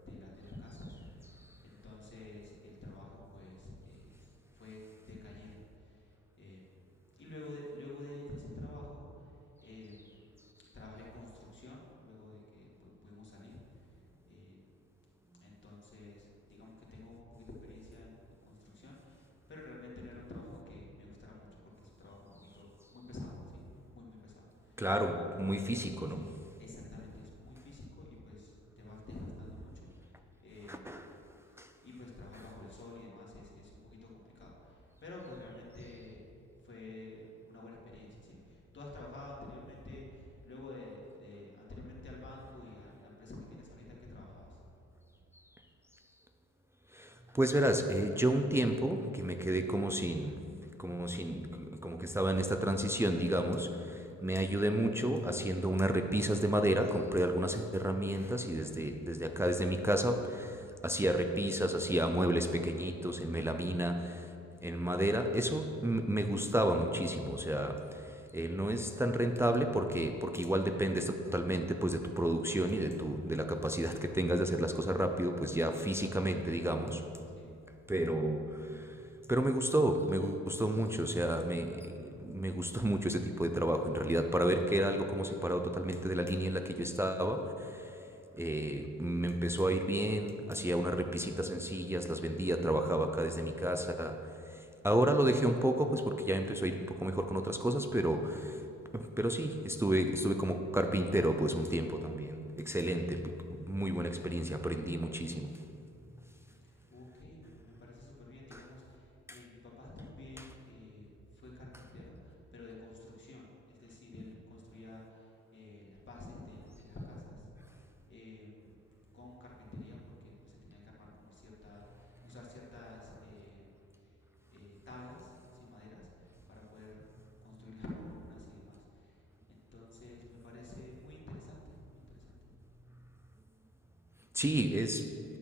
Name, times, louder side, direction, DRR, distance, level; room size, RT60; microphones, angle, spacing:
voice 1, 0.1-6.8 7.1-10.2 10.7-14.8 15.4-21.5 21.8-23.6 23.9-24.9 26.1-26.3 26.6-30.9 31.4-36.2 36.6-44.6 58.6-58.8 77.3-77.5 89.1-89.3 106.6-117.8 118.1-118.8 119.1-124.2 124.5-127.0 127.4-132.4, left 2 dB, 40° left, -4 dB, 2.2 m, -50 dB
voice 2, 24.8-26.4 30.7-31.1 31.6-31.7 46.9-64.3 64.6-77.2 77.9-79.0 79.3-88.1 88.3-98.6 98.9-105.6 108.5-108.6 109.3-109.4 134.3-135.2, right 1 dB, 10° right, 5 dB, 0.5 m, -32 dB
9.5 x 5.4 x 6.4 m, 2.7 s
cardioid pair, 90°, 30 cm